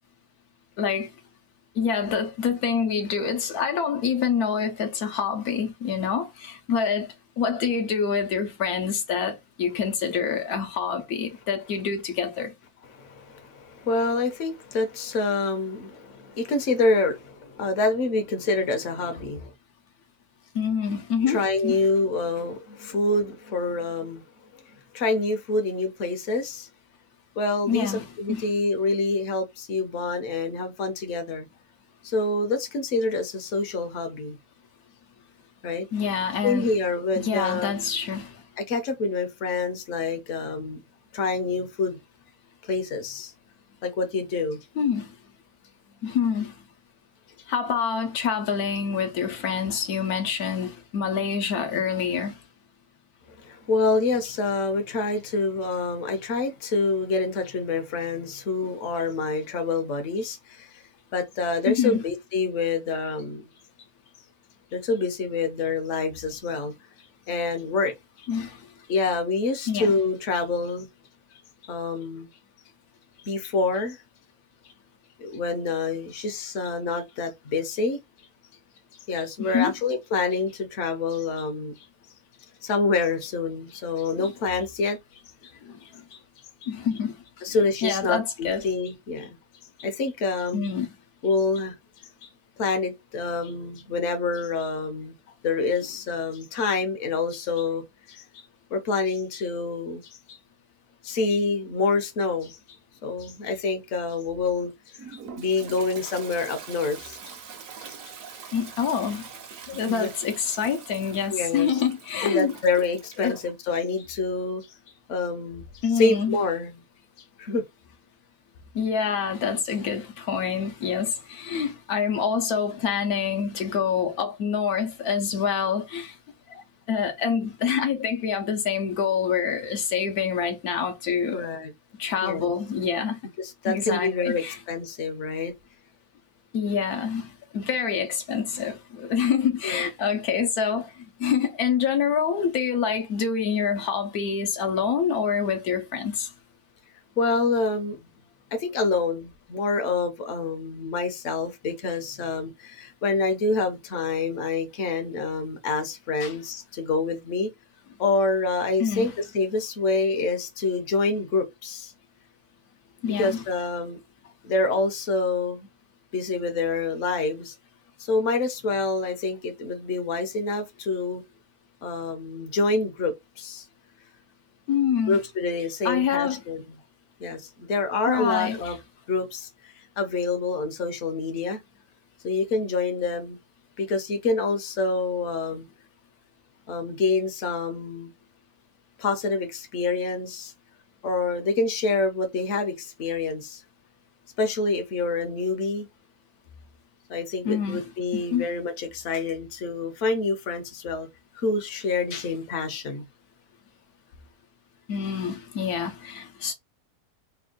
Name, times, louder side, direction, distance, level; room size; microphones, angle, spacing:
voice 1, 0.8-1.1 1.7-12.5 20.5-21.8 27.7-28.5 35.9-36.7 37.2-38.4 44.8-45.1 46.0-46.6 47.5-52.4 61.7-62.0 68.3-68.7 69.7-69.9 79.4-79.7 84.2-84.3 85.6-85.8 86.7-87.2 87.5-87.6 87.8-88.6 90.5-90.9 108.5-109.3 109.7-112.5 113.2-113.4 115.8-116.4 118.7-126.2 126.5-131.5 132.0-133.2 133.6-134.6 136.5-146.3 156.2-156.4 158.8-159.1 163.0-163.4 174.7-175.2 175.8-176.4 178.1-178.8 197.4-197.8 198.1-198.5 202.1-202.3 204.9-206.5, left 7 dB, 80° left, 1.2 m, -26 dB
voice 2, 12.9-19.5 21.3-24.2 24.5-24.6 24.9-26.7 27.4-31.5 32.0-34.4 35.6-35.9 36.4-37.7 38.6-40.8 41.1-42.0 42.7-43.3 43.8-44.6 53.3-60.8 61.1-63.5 64.7-66.7 67.3-68.3 68.9-70.9 71.6-72.3 73.2-74.0 75.2-78.0 79.1-81.7 82.6-85.0 86.1-86.2 86.6-86.7 87.4-89.3 89.8-90.7 91.2-91.8 92.2-92.3 92.6-95.1 95.4-97.8 98.1-98.4 98.7-100.2 101.0-102.8 103.0-107.3 109.9-110.1 111.3-111.8 112.2-114.7 115.1-115.6 115.9-116.8 117.4-117.6 131.3-131.7 132.2-132.5 133.4-135.5 139.6-139.9 147.2-148.1 148.5-157.5 158.0-161.9 163.2-164.0 164.4-165.7 166.1-167.5 168.0-171.2 171.8-173.6 175.1-176.6 177.2-178.8 179.1-181.6 182.2-183.4 183.8-185.6 186.7-188.1 189.0-190.5 191.0-193.6 194.4-195.9 197.1-201.1 201.3-203.0, left 3 dB, 60° left, 1.0 m, -27 dB
Toilet flush, 105.0-113.6, right 6 dB, 65° right, 1.1 m, -43 dB
3.4 x 2.2 x 3.7 m
omnidirectional pair, 1.6 m